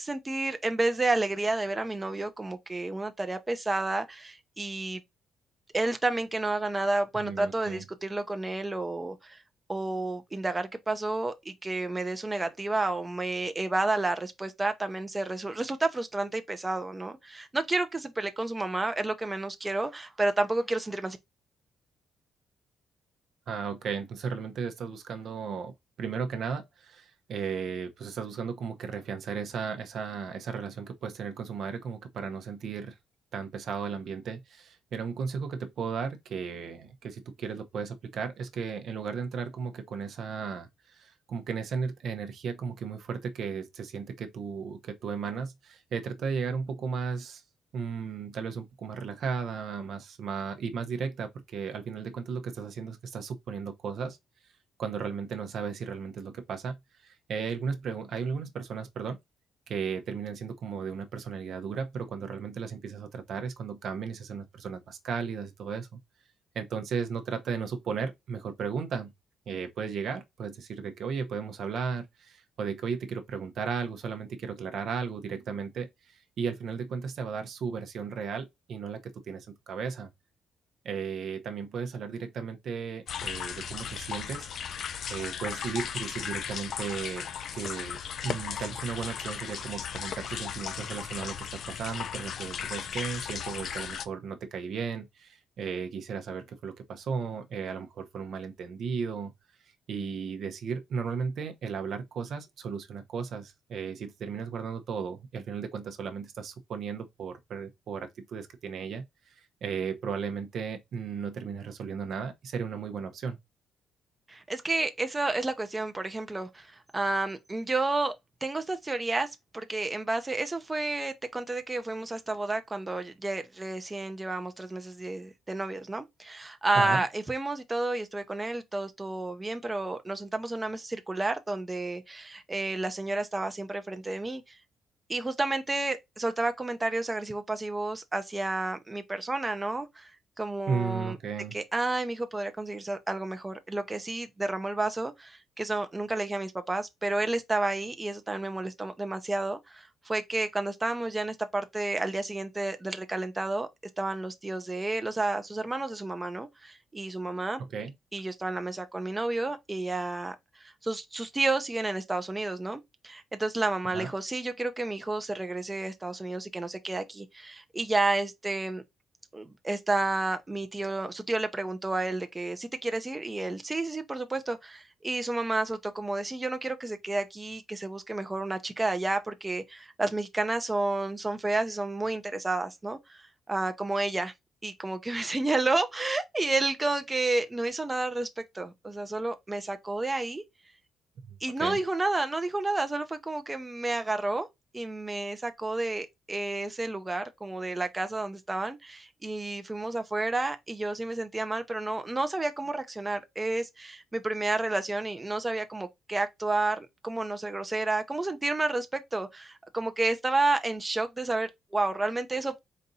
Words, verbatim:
sentir, en vez de alegría de ver a mi novio, como que una tarea pesada y él también que no haga nada, bueno, Mm, trato de okey. discutirlo con él o o indagar qué pasó y que me dé su negativa o me evada la respuesta, también se resu resulta frustrante y pesado, ¿no? No quiero que se pelee con su mamá, es lo que menos quiero, pero tampoco quiero sentirme así. Ah, okey. Entonces, realmente estás buscando, primero que nada, eh, pues, estás buscando como que reafianzar esa esa esa relación que puedes tener con su madre, como que para no sentir tan pesado el ambiente. Mira, un consejo que te puedo dar, que que si tú quieres lo puedes aplicar, es que en lugar de entrar como que con esa como que en esa ener energía como que muy fuerte que se siente que tú que tú emanas, eh, trata de llegar un poco más, mm, tal vez un poco más relajada, más má y más directa, porque al final de cuentas lo que estás haciendo es que estás suponiendo cosas, cuando realmente no sabes si realmente es lo que pasa. Eh, hay algunas pregu hay algunas personas, perdón, que terminan siendo como de una personalidad dura, pero cuando realmente las empiezas a tratar es cuando cambian y se hacen unas personas más cálidas y todo eso. Entonces, no trata de no suponer, mejor pregunta. Eh, puedes llegar, puedes decir de que: "Oye, podemos hablar", o de que: "Oye, te quiero preguntar algo, solamente quiero aclarar algo", directamente, y al final de cuentas te va a dar su versión real y no la que tú tienes en tu cabeza. Eh, también puedes hablar directamente, eh, de cómo te sientes, eh, puedes ir y decir directamente que, mm, tal vez una buena opción sería como comentar tus sentimientos relacionados a lo que está pasando, pero que, pues, ¿sabes qué? Siento que a lo mejor no te caí bien, eh, quisiera saber qué fue lo que pasó, eh, a lo mejor fue un malentendido, y decir, normalmente el hablar cosas soluciona cosas, eh, si te terminas guardando todo y al final de cuentas solamente estás suponiendo por per por actitudes que tiene ella, eh, probablemente no termines resolviendo nada y sería una muy buena opción. Es que eso es la cuestión, por ejemplo, am, yo tengo estas teorías porque en base eso fue te conté de que fuimos a esta boda cuando ya recién llevábamos tres meses de de novios, ¿no? Ajá. Ah, y fuimos y todo, y estuve con él, todo estuvo bien, pero nos sentamos en una mesa circular donde, eh, la señora estaba siempre enfrente de mí, y justamente soltaba comentarios agresivo-pasivos hacia mi persona, ¿no? Mm, Como de okey. que: "Ay, mi hijo podría conseguirse algo mejor". Lo que sí derramó el vaso, que eso nunca le dije a mis papás, pero él estaba ahí y eso también me molestó demasiado, fue que cuando estábamos ya en esta parte al día siguiente del recalentado, estaban los tíos de él, o sea, sus hermanos de su mamá, ¿no? Y su mamá, Okey. y yo estaba en la mesa con mi novio, y ya sus sus tíos siguen en Estados Unidos, ¿no? Entonces la mamá le Ajá. dijo: "Sí, yo quiero que mi hijo se regrese a Estados Unidos y que no se quede aquí". Y ya, este, está mi tío su tío le preguntó a él de que: "¿Sí te quieres ir?". Y él: "Sí, sí, sí, por supuesto". Y su mamá soltó como de: "Sí, yo no quiero que se quede aquí, que se busque mejor una chica de allá, porque las mexicanas son son feas y son muy interesadas", ¿no? Ah, como ella. Y como que me señaló, y él como que no hizo nada al respecto. O sea, solo me sacó de ahí Ujú, y no okey. dijo nada, no dijo nada, solo fue como que me agarró y me sacó de ese lugar, como de la casa donde estaban, y fuimos afuera, y yo sí me sentía mal, pero no no sabía cómo reaccionar. Es mi primera relación y no sabía como qué actuar, cómo no ser grosera, cómo sentirme al respecto. Como que estaba en shock de saber, guau, realmente eso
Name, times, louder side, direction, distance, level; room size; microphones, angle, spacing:
voice 1, 0.0-5.0 5.7-9.4 9.7-21.2 114.3-118.1 118.4-134.6 135.1-140.1 140.4-141.2 141.5-153.7 154.0-157.6 158.1-168.8 169.3-184.3 184.6-188.3 188.5-190.4 191.4-194.5 194.7-212.6, right 2 dB, 20° right, 0.6 m, -31 dB
voice 2, 7.1-7.8 23.5-32.9 33.3-47.4 47.7-54.2 54.8-59.2 59.7-66.0 66.5-69.1 69.5-80.1 80.8-84.5 85.1-87.2 87.5-99.3 99.9-109.3 109.6-113.4 126.7-127.0 140.7-141.6 157.7-157.9 163.9-164.1 191.2-191.8, right 6 dB, 65° right, 0.7 m, -35 dB
sound 1, 83.1-94.1, left 8 dB, 65° left, 0.4 m, -36 dB
4.2 x 2.6 x 3.9 m
cardioid pair, 90°, 0 cm